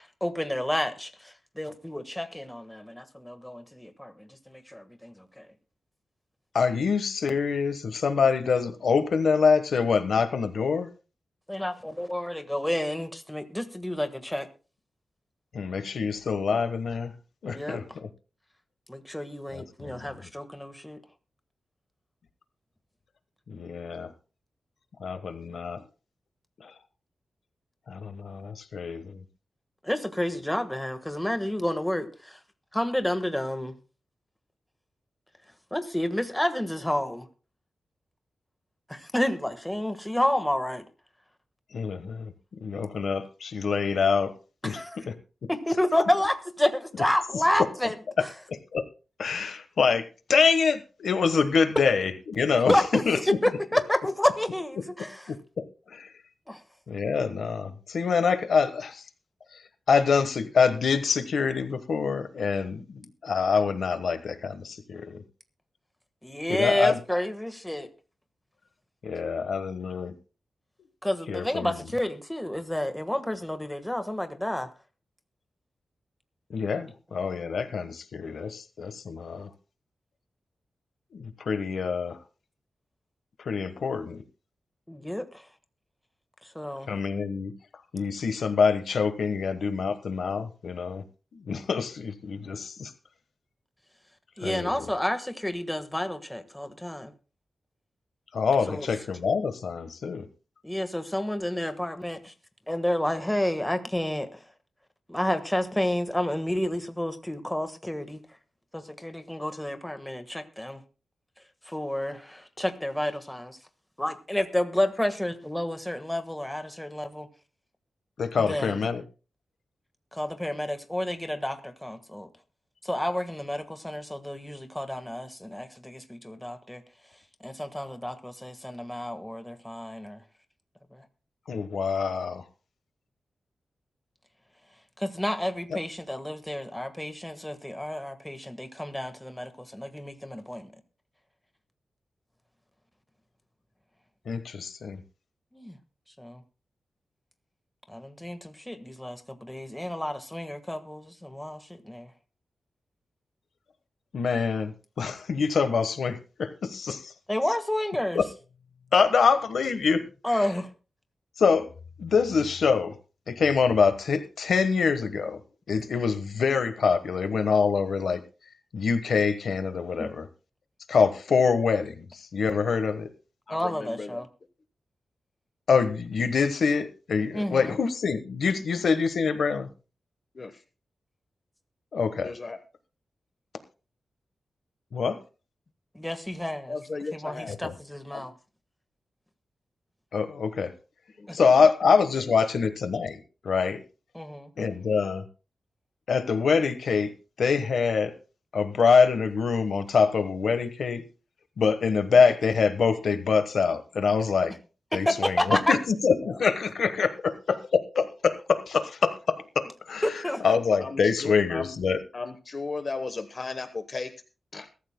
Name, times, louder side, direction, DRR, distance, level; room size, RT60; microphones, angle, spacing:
voice 1, 0.2-5.4 11.5-14.5 17.5-17.8 18.9-21.0 29.8-32.4 32.7-33.7 35.7-37.3 38.9-40.9 44.6-45.0 45.5-48.3 52.7-55.2 56.5-56.6 66.2-67.9 71.0-74.7 84.9-85.3 86.5-86.9 94.4-97.1 98.7-98.9 100.6-102.3 102.7-104.3 105.1-108.2 108.7-110.8 111.7-113.6 114.0-117.3 118.4-118.8 120.1-122.3 122.8-126.8 127.4-130.2 130.9-131.0 135.0-140.7 145.5-145.8 146.2-146.4 147.9-152.1 157.3-158.2 160.2-160.7 170.0-170.1 173.5-174.3 177.3-177.8 185.9-186.8 187.1-188.3 191.3-191.4 194.1-194.5 204.9-205.8 210.0-210.6, left 1 dB, 5° left, 8 dB, 1.4 m, -30 dB
voice 2, 6.5-10.9 15.5-17.1 17.4-18.1 19.5-20.1 23.5-24.1 25.0-25.8 26.6-26.7 27.9-29.2 41.7-42.3 42.6-44.3 44.6-44.8 45.0-45.1 48.2-48.9 49.2-50.0 50.3-53.2 55.3-55.7 55.9-56.1 56.9-59.0 59.9-65.2 66.5-67.0 69.0-70.1 71.3-71.7 76.5-79.5 81.1-82.2 83.4-84.2 86.9-87.5 87.9-91.0 91.5-92.9 94.4-94.9 98.3-100.3 118.2-119.0 131.5-132.4 135.7-135.8 144.3-145.0 154.1-157.1 158.1-158.2 158.9-160.0 160.3-160.5 161.4-161.7 162.0-162.9 163.3-165.4 165.7-168.2 168.7-170.3 170.9-172.0 172.3-173.1 175.7-179.7 181.9-182.3 184.9-185.2 187.5-187.7 190.1-190.7 191.3-193.2 193.4-193.8 194.6-195.2 196.1-197.1 197.4-198.1 198.5-201.0 201.6-204.5 204.9-210.0 210.4-212.0, left 5 dB, 75° left, 10 dB, 1.2 m, -25 dB
voice 3, 173.5-174.2 178.5-178.6 180.3-180.6 182.2-182.6 186.7-187.6 188.1-188.3 191.2-191.7 192.2-192.3 194.6-194.8 206.2-206.4 210.8-211.8 212.1-214.1 214.5-214.7, left 3 dB, 45° left, 9 dB, 1.0 m, -36 dB
22.0 x 13.5 x 2.2 m, 0.34 s
wide cardioid pair, 110°, 0 cm